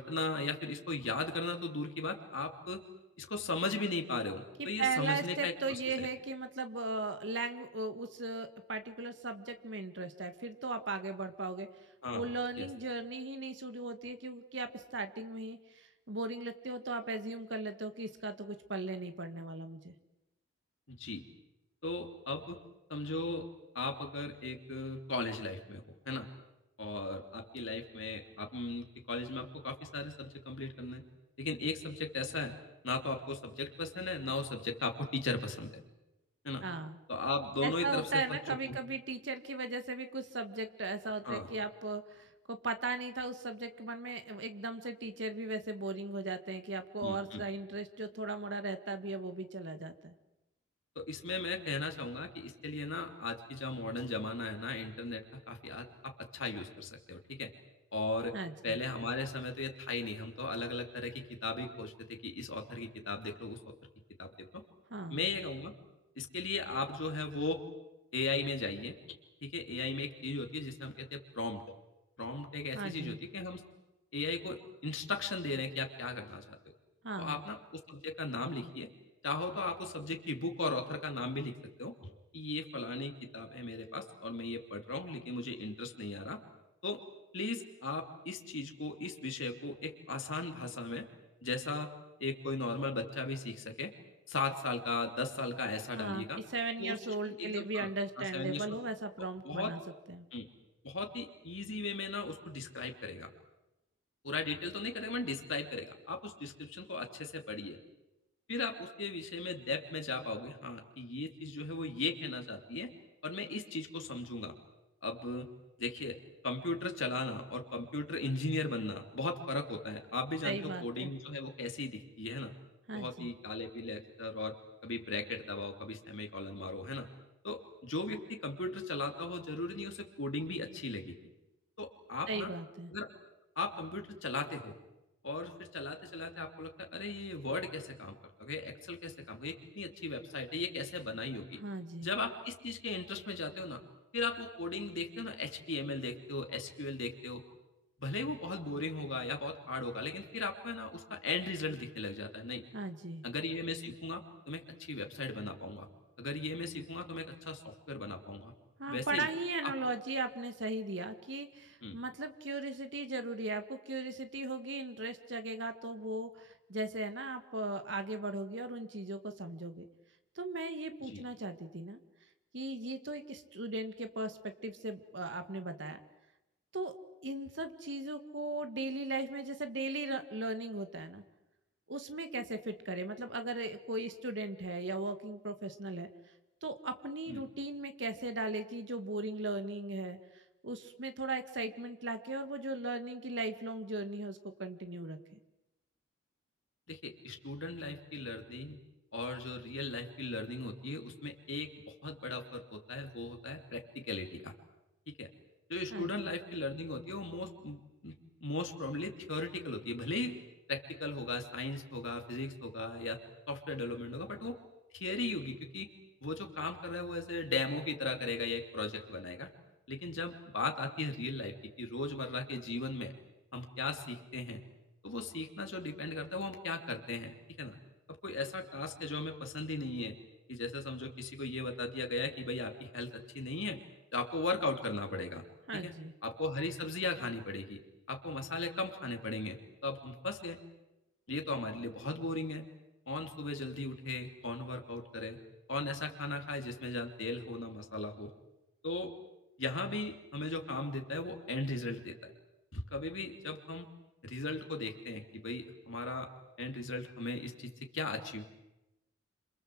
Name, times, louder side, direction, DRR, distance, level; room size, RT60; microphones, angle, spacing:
voice 1, 0.0-2.8 3.2-6.1 12.0-12.3 12.5-12.7 21.0-21.2 21.8-22.6 22.9-23.4 23.7-26.3 26.8-31.0 31.4-32.5 32.8-35.8 36.4-36.6 37.1-38.2 38.7-38.8 41.2-41.5 47.0-47.4 50.9-57.5 57.9-58.3 58.6-63.6 64.2-64.6 65.1-65.7 66.2-67.6 68.1-68.9 69.4-71.6 72.2-73.6 74.1-76.6 77.2-77.6 77.9-78.9 79.2-81.5 81.8-81.9 82.3-86.4 86.8-87.0 87.3-91.0 91.4-91.9 92.2-93.9 94.3-96.4 96.8-97.0 97.2-97.9 98.2-98.6 99.4-99.7 100.3-100.5 100.8-103.3 104.2-107.8 108.5-112.9 113.2-114.5 115.0-115.5 115.8-116.2 116.4-122.5 122.9-124.6 124.8-127.1 127.4-131.1 131.8-132.5 132.9-133.1 133.6-134.7 135.2-141.6 142.0-143.8 144.1-147.4 148.0-152.6 153.2-154.6 154.9-155.9 156.2-158.5 158.9-159.3 159.6-159.7 161.8-162.0 171.1-171.2 187.3-187.4 196.9-198.8 199.1-204.5 205.1-205.3 205.7-208.1 208.4-210.3 210.7-213.2 213.5-214.6 214.9-215.9 216.2-219.5 219.9-223.1 223.5-224.6 225.0-227.8 228.2-230.1 230.5-233.8 234.1-235.4 235.7-235.9 236.2-237.8 238.1-239.6 239.8-240.6 241.3-242.6 243.1-245.4 245.7-248.3 248.8-249.1 249.6-252.3 252.7-253.9 254.2-256.3 256.6-258.4, left 3 dB, 80° left, 4 dB, 3.2 m, -37 dB
voice 2, 4.6-11.7 12.1-19.9 36.6-37.0 37.6-50.1 58.3-58.8 64.9-65.3 72.7-73.2 77.0-77.4 95.9-99.8 100.1-100.3 120.4-121.1 122.9-123.3 132.3-132.9 141.6-142.1 152.7-153.2 158.8-169.8 170.4-172.0 172.5-176.0 176.7-176.9 177.2-181.2 181.9-186.1 186.6-190.2 190.6-195.2 205.9-206.1 235.7-236.1, right 2 dB, 65° right, 10 dB, 2.0 m, -38 dB
28.0 x 27.0 x 7.9 m, 0.94 s
head